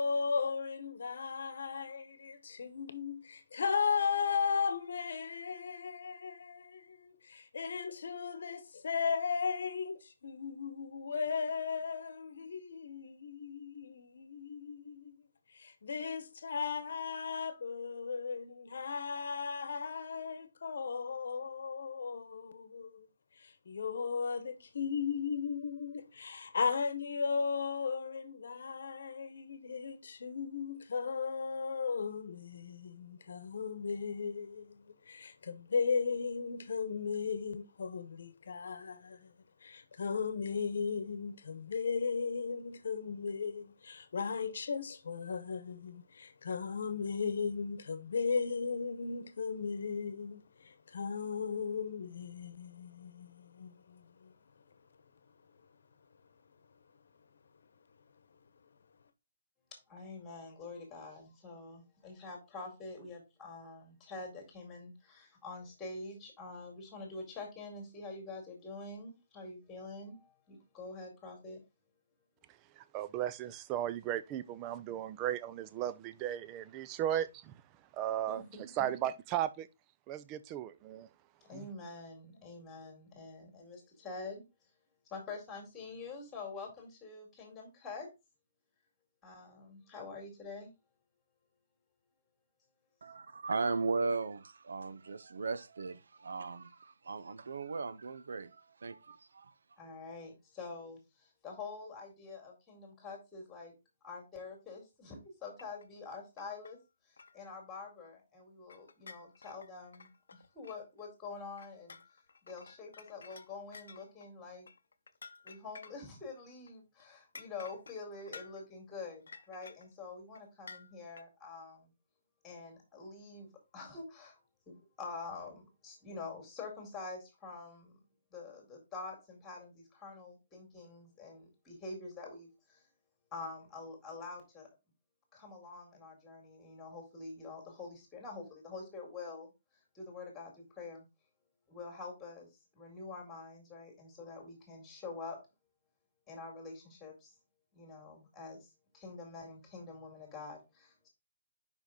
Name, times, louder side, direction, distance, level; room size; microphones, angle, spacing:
voice 1, 0.0-15.2 15.5-23.1 23.4-39.3 39.6-54.3, left 5 dB, 65° left, 1.0 m, -36 dB
voice 2, 59.9-71.6 77.1-77.2 78.3-79.0 81.4-84.4 85.1-88.1 89.2-90.7 99.8-103.7 104.0-106.8 107.1-112.0 112.4-114.7 115.4-121.9 122.4-124.4 124.7-128.0 128.3-132.8 133.3-134.7 135.3-139.5 139.9-141.0 141.7-142.5 142.7-145.4 146.3-147.3 147.7-148.7 148.9-151.1, left 3 dB, 10° left, 2.2 m, -46 dB
voice 3, 72.8-77.3 78.0-78.4 78.8-79.7 80.1-81.1 81.5-81.7, right 11 dB, 20° right, 0.4 m, -35 dB
voice 4, 93.0-99.5, right 4 dB, 80° right, 0.7 m, -37 dB
sound 1, 105.6-105.9 106.2-106.8 107.2-107.4 107.8-107.9 108.7-111.0 111.6-116.4 116.7-116.8 117.0-117.1 117.3-118.7 119.3-119.9 120.4-120.5 120.7-121.2, left 4 dB, 85° left, 0.7 m, -53 dB
5.4 x 5.1 x 3.9 m
hypercardioid pair, 170°, 0 cm